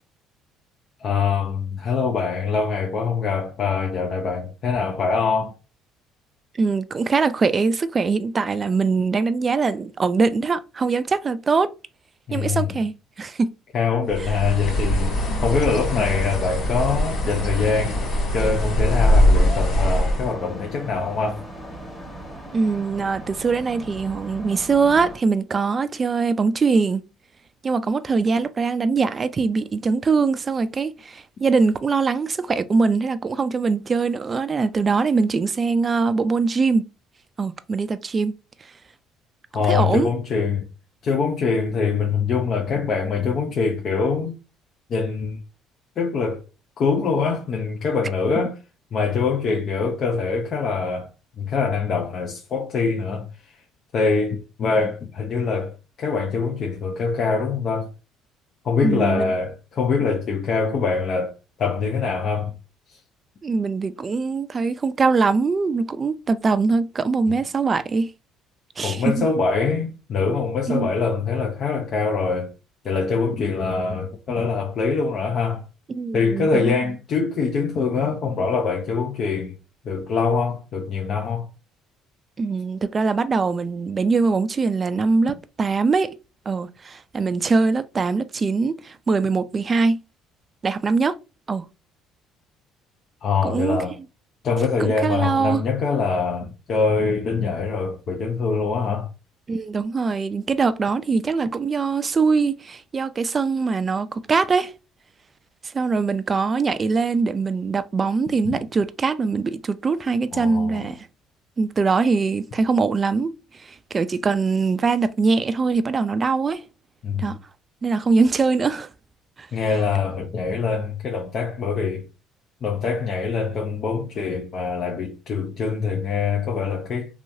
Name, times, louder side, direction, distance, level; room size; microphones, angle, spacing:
voice 1, 1.0-5.5 12.3-12.7 13.7-18.0 18.3-21.4 39.5-40.6 41.0-44.4 44.9-45.4 46.0-46.4 46.8-48.6 48.9-51.1 51.4-53.6 53.9-57.9 58.6-61.3 61.6-62.5 62.9-63.0 68.8-72.5 72.8-75.7 76.1-79.6 79.8-81.5 93.2-94.0 94.4-99.1 108.4-108.5 110.3-110.9 117.0-117.3 119.5-122.0 122.6-127.1, left 5 dB, 50° left, 0.6 m, -24 dB
voice 2, 6.5-11.7 12.3-13.5 22.5-27.0 27.6-36.8 37.4-38.3 39.5-40.1 58.8-59.3 63.4-68.1 68.8-69.3 70.7-70.9 75.9-76.7 82.4-86.1 86.5-90.0 90.6-91.2 91.5-91.6 93.4-93.8 94.8-95.6 99.5-104.7 105.6-111.1 111.6-116.6 117.2-117.4 117.8-118.9 119.4-119.5, right 4 dB, 30° right, 0.3 m, -22 dB
Bird, 14.1-20.3, left 1 dB, 65° left, 1.5 m, -21 dB
sound 1, 15.1-25.2, right 1 dB, 5° left, 1.2 m, -38 dB
3.0 x 2.3 x 2.6 m
cardioid pair, 95°, 0 cm